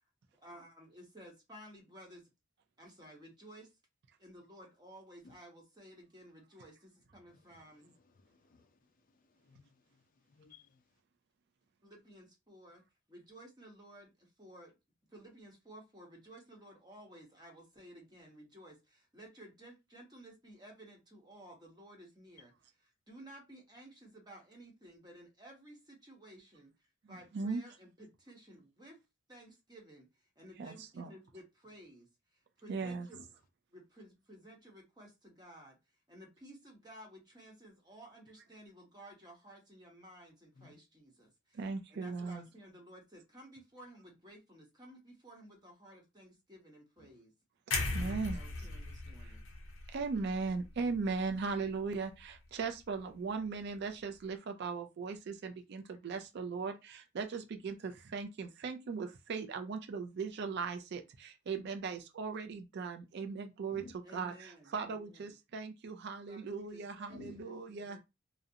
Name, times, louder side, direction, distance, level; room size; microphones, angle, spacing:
voice 1, 0.4-2.3 2.8-3.7 4.2-7.9 11.8-12.8 13.1-14.8 15.1-22.5 23.1-29.0 29.3-33.2 33.7-35.8 36.1-41.6 41.9-47.3 47.7-49.4 64.0-65.3 66.3-68.0, right 1 dB, 20° right, 0.9 m, -55 dB
voice 2, 7.3-10.8 32.8-33.3 40.5-40.8 47.0-47.2 49.0-49.1 63.7-63.9 67.1-67.5, left 3 dB, 40° left, 0.4 m, -57 dB
voice 3, 27.0-27.6 30.6-31.1 32.7-33.1 41.5-42.5 47.8-48.4 49.2-49.3 49.9-63.8 64.1-68.0, right 4 dB, 55° right, 0.4 m, -38 dB
sound 1, 47.7-51.7 52.1-52.3, left 3 dB, 80° left, 0.8 m, -39 dB
2.4 x 2.0 x 2.7 m
head